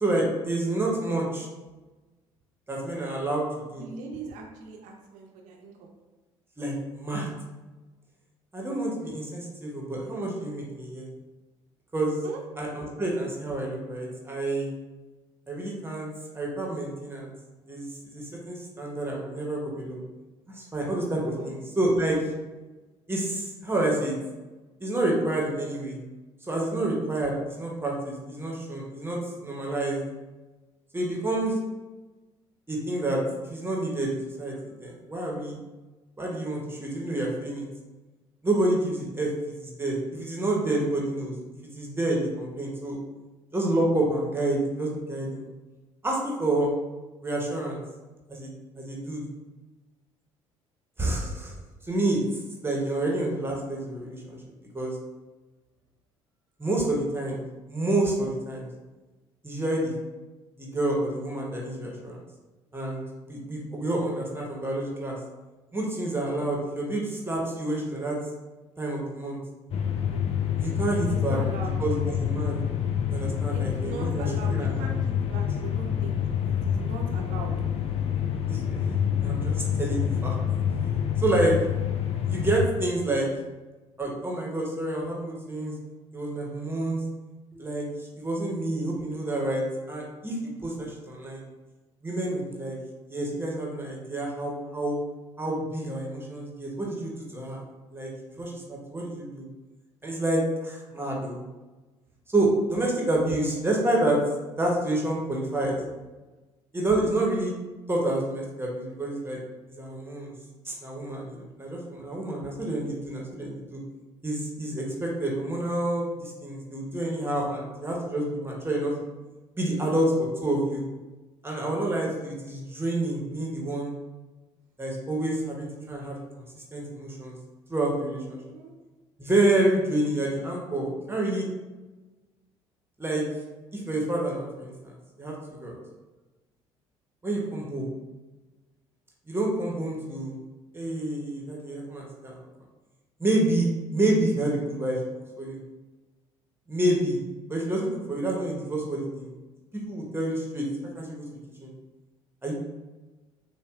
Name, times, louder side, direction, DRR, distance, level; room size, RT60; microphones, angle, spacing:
voice 1, 0.0-1.5 2.7-3.8 6.6-7.3 8.5-11.1 11.9-12.2 12.6-14.7 15.5-17.3 17.7-20.0 20.5-22.2 23.1-24.1 24.8-26.0 26.5-30.0 30.9-31.5 32.7-33.2 33.5-34.5 34.8-35.6 36.2-37.7 38.4-39.3 39.6-41.3 41.7-43.0 43.5-45.5 46.0-46.7 47.2-47.8 48.3-49.3 51.0-51.5 51.8-54.4 54.7-55.0 56.6-58.7 59.4-59.9 60.6-62.2 62.7-65.2 65.7-68.2 68.8-69.4 70.6-71.4 71.8-72.7 73.1-74.9 78.5-78.9 79.2-80.3 81.2-81.6 82.3-83.3 84.0-85.7 86.1-87.0 87.5-91.4 92.0-92.8 93.1-95.0 95.4-97.6 97.9-98.1 98.4-99.5 100.0-101.4 102.3-104.2 104.6-105.8 106.7-107.5 107.9-109.4 109.8-110.3 110.6-113.8 114.2-118.9 119.5-120.8 121.4-123.9 124.8-126.2 126.6-127.4 127.7-128.4 129.2-131.5 133.0-133.2 133.7-135.8 137.2-137.9 139.3-140.3 140.7-142.4 143.2-145.0 145.4-145.6 146.7-147.2 147.5-149.3 149.9-151.7 152.4-152.5, right 1 dB, 15° right, -2 dB, 1.1 m, -28 dB
voice 2, 3.8-5.9 12.2-12.4 21.2-21.6 71.1-71.8 73.5-77.7 128.1-128.7, right 4 dB, 60° right, 1 dB, 0.8 m, -40 dB
sound 1, 69.7-82.7, left 8 dB, 40° left, 0.4 m, -27 dB
6.7 x 2.3 x 2.4 m, 1.2 s
figure-of-eight pair, 55°, 15 cm